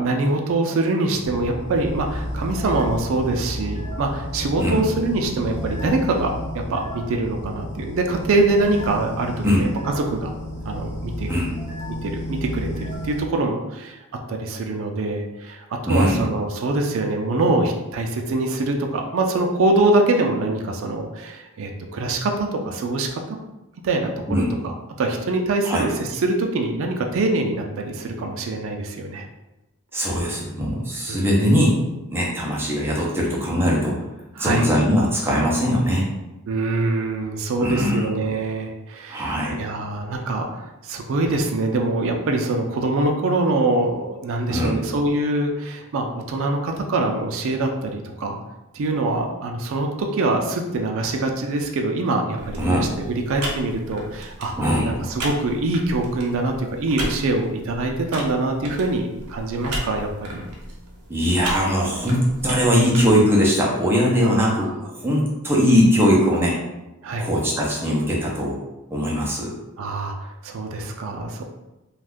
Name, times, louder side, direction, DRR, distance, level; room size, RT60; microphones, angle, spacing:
voice 1, 0.0-10.3 10.6-11.3 12.0-23.2 23.8-29.3 31.1-31.4 34.4-34.7 36.5-48.4 48.7-54.5 54.9-60.4 64.2-64.7 67.0-67.3 69.8-71.4, right 2 dB, 60° right, 3 dB, 0.4 m, -24 dB
sound 1, 1.2-13.3, equal, 35° left, 0.7 m, -32 dB
voice 2, 15.9-16.2 24.3-24.5 25.6-25.9 29.9-31.8 32.1-34.0 34.4-36.1 37.6-38.1 39.1-39.6 44.5-44.7 52.6-52.9 54.6-55.0 61.1-66.6 67.2-68.6 68.9-69.5, equal, 10° right, -4 dB, 0.6 m, -20 dB
sound 2, 52.4-63.1, right 1 dB, 90° right, 0.7 m, -35 dB
2.5 x 2.3 x 3.4 m, 0.99 s
head